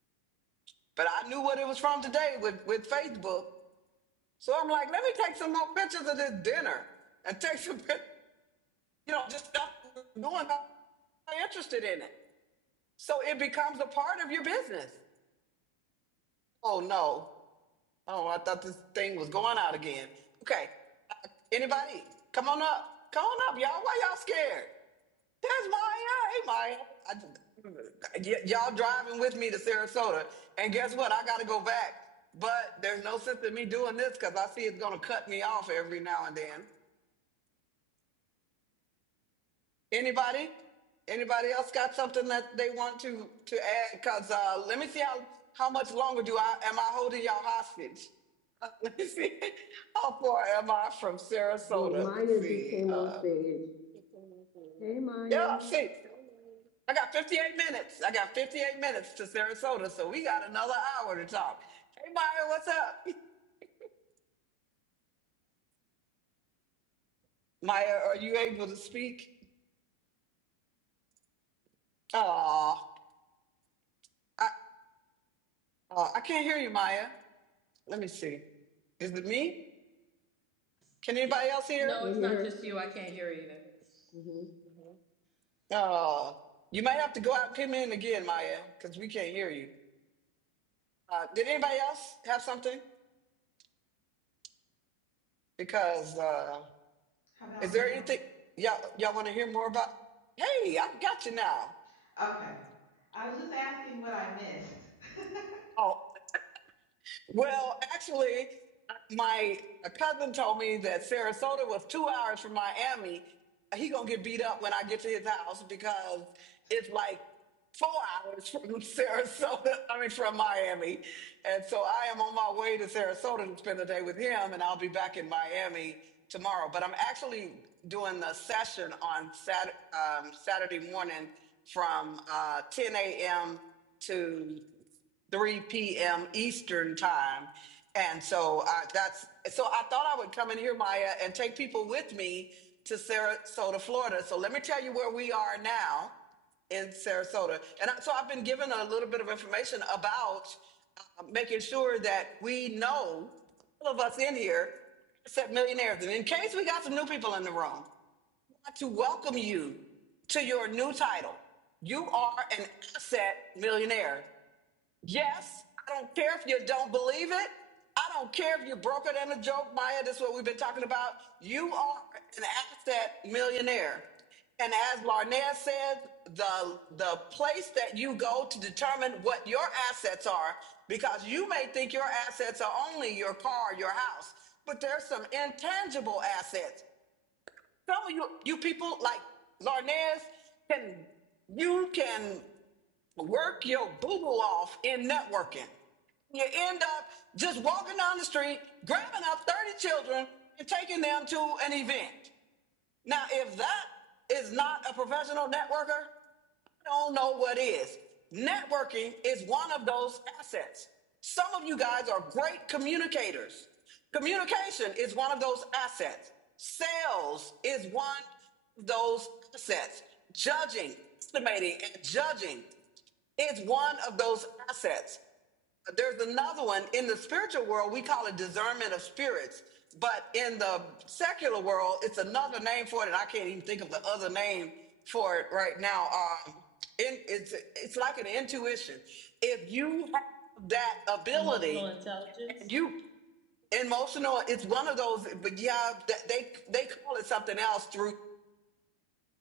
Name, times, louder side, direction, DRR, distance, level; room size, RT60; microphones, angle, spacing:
voice 1, 1.0-3.4 4.4-6.8 7.2-8.0 9.1-9.7 10.0-10.6 11.3-12.1 13.0-14.9 16.6-17.3 18.1-20.1 20.5-20.7 21.5-22.0 22.3-22.8 23.1-24.7 25.4-27.4 27.6-31.9 32.3-36.7 39.9-40.5 41.1-45.3 45.5-48.1 48.6-53.2 54.1-54.9 55.3-56.6 56.9-63.1 67.6-69.1 72.1-72.8 74.4-74.5 75.9-77.1 77.9-78.4 79.0-79.5 81.0-82.0 84.8-85.0 85.7-86.3 86.7-89.7 91.1-92.8 95.6-96.7 97.6-98.2 98.6-99.9 100.4-101.7 105.8-105.9 107.1-108.5 108.9-113.2 113.7-117.2 117.7-125.9 126.3-127.6 127.8-131.3 131.7-133.6 134.0-134.6 135.3-146.1 146.7-150.6 151.0-153.3 153.8-154.7 155.3-157.8 158.8-159.8 160.3-161.4 161.8-164.2 165.0-167.5 168.0-171.1 171.4-174.0 174.3-176.0 176.3-184.3 184.7-186.7 187.9-189.2 189.6-190.2 190.7-191.1 191.5-192.4 193.2-195.7 196.3-200.3 200.7-202.1 203.1-203.9 204.3-206.1 206.8-208.0 208.3-210.9 211.2-216.2 216.6-218.3 218.8-219.3 219.5-220.0 220.3-220.9 221.3-222.6 223.4-225.2 225.9-229.6 229.9-234.7 235.1-236.5 237.0-240.2 240.6-241.8 242.6-242.9 243.7-248.1, right 11 dB, 35° right, 12 dB, 0.3 m, -33 dB
voice 2, 51.7-53.6 54.8-55.6 82.0-82.5 84.1-84.5, left 7 dB, 35° left, 9 dB, 0.5 m, -33 dB
voice 3, 81.8-83.6 83.9-84.1 241.3-242.6, right 2 dB, 15° right, 3 dB, 0.7 m, -40 dB
voice 4, 97.4-98.0 102.1-102.6 103.1-104.7 105.0-105.5, equal, 65° left, -4 dB, 1.9 m, -39 dB
8.1 x 3.5 x 3.4 m, 1.1 s
figure-of-eight pair, 90°, 0 cm